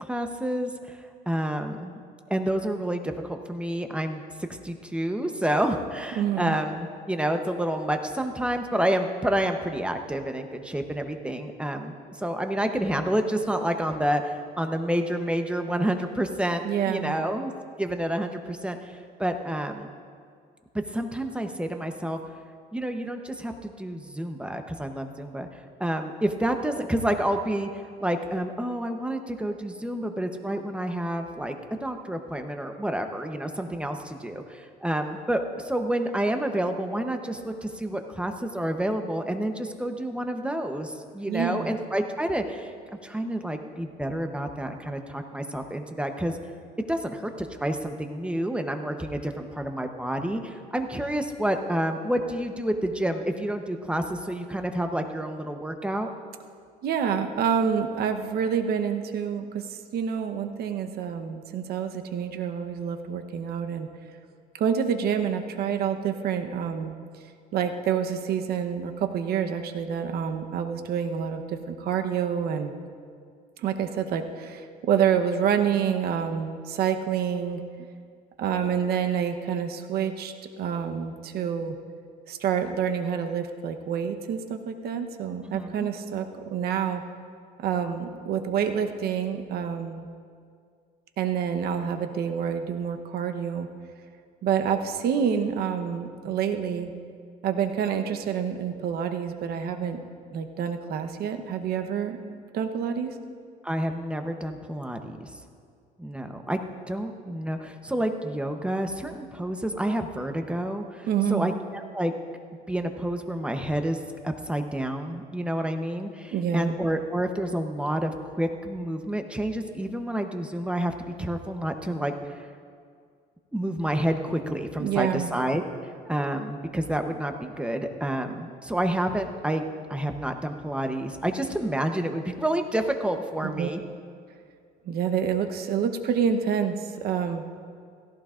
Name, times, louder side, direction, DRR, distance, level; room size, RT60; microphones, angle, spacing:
voice 1, 0.0-2.0 2.3-17.5 17.8-19.9 20.9-22.2 22.7-31.6 31.8-42.7 43.0-46.4 46.9-56.1 85.4-85.9 103.6-105.3 106.0-106.6 106.9-112.1 112.7-114.0 114.2-122.5 123.5-125.6 126.1-129.6 129.9-133.8, right 1 dB, 5° right, 5 dB, 0.8 m, -29 dB
voice 2, 6.2-6.6 16.6-17.1 41.3-41.7 56.8-63.9 64.6-66.9 67.5-72.7 73.6-77.6 78.4-81.8 82.3-87.0 87.6-90.1 91.2-93.7 94.4-96.9 97.4-100.0 100.3-102.2 102.5-103.1 111.1-111.5 116.3-116.8 124.8-125.3 133.4-133.7 134.8-137.4, right 7 dB, 70° right, 6 dB, 0.9 m, -27 dB
17.0 x 15.0 x 2.5 m, 2.1 s
cardioid pair, 110°, 17 cm